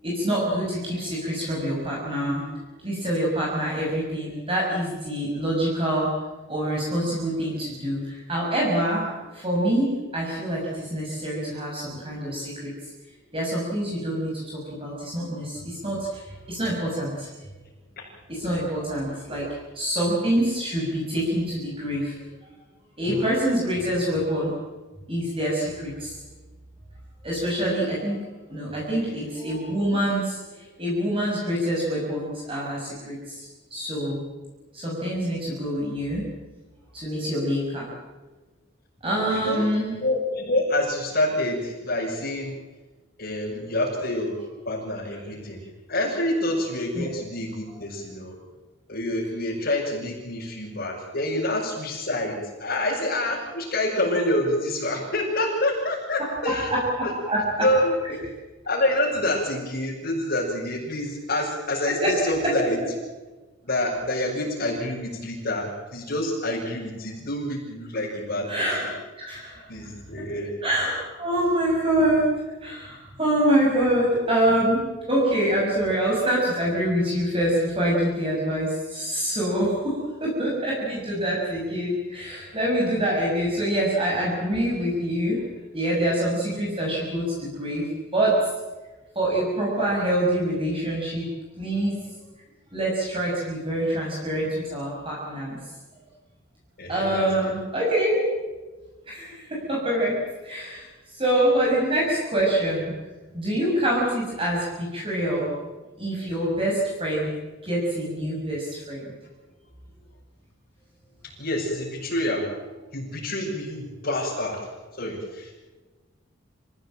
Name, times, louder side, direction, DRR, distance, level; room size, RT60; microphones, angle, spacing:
voice 1, 0.0-2.5 2.8-6.1 6.5-9.0 9.3-12.7 13.3-17.3 18.3-19.5 19.7-22.2 23.0-24.5 25.1-26.2 27.2-28.2 28.5-30.4 30.8-34.2 34.7-36.2 36.9-37.9 39.0-39.9 46.9-47.1 56.4-57.4 62.0-62.1 68.5-68.9 69.2-69.6 70.1-70.3 70.6-72.3 72.6-85.4 85.7-87.8 88.1-88.4 89.1-91.3 91.6-92.0 92.7-95.6 96.9-98.2 99.1-100.2 100.4-100.9 101.1-102.9 103.3-105.6 106.0-107.3 107.6-109.1, right 1 dB, 30° right, -4 dB, 6.4 m, -25 dB
voice 2, 39.3-39.7 40.0-42.6 43.2-44.4 44.6-45.6 45.9-48.4 48.9-56.7 57.0-57.1 57.6-58.0 58.6-62.8 63.6-68.9 69.7-70.6 96.8-97.5 111.2-112.5 112.9-114.7 114.9-115.5, left 1 dB, 55° left, -6 dB, 6.2 m, -27 dB
26.5 x 17.5 x 9.0 m, 1.2 s
head